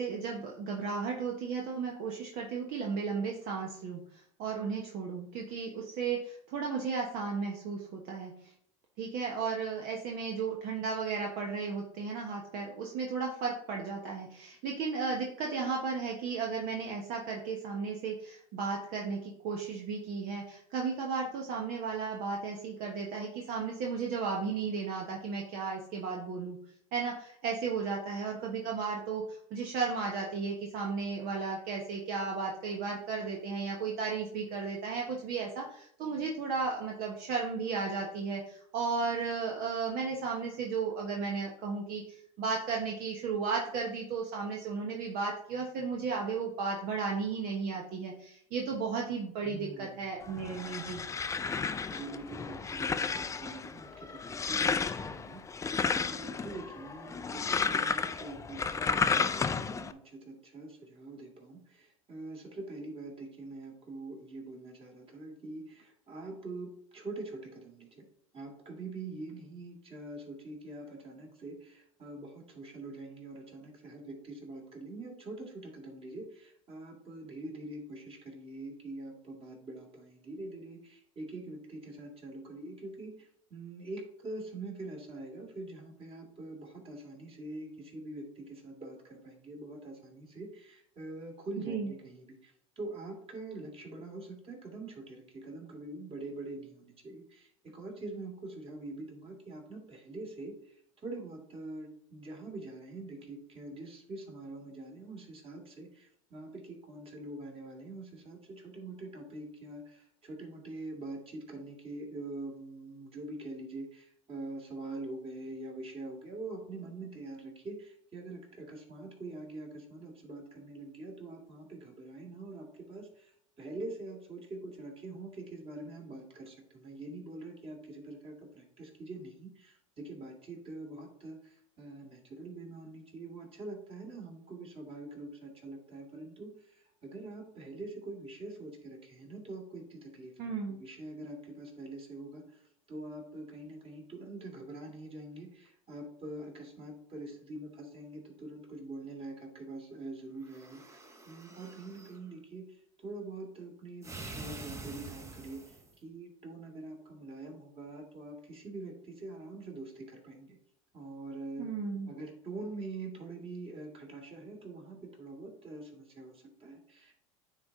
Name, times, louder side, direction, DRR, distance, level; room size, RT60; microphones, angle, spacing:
voice 1, 0.0-4.0 4.4-8.3 9.0-26.6 26.9-51.0 91.7-91.9 140.4-140.8 161.6-162.1, right 5 dB, 60° right, 0 dB, 1.2 m, -34 dB
voice 2, 49.4-50.1 51.9-55.4 56.0-68.0 68.3-142.6 142.9-152.7 153.0-160.6 160.9-161.7 162.1-167.1, right 2 dB, 35° right, 1 dB, 2.7 m, -44 dB
sound 1, 50.2-59.9, left 5 dB, 20° left, 0.5 m, -32 dB
sound 2, 150.4-152.2 154.0-156.0, right 3 dB, 15° right, 0.8 m, -46 dB
9.3 x 4.2 x 3.6 m, 0.68 s
hypercardioid pair, 85°, 17 cm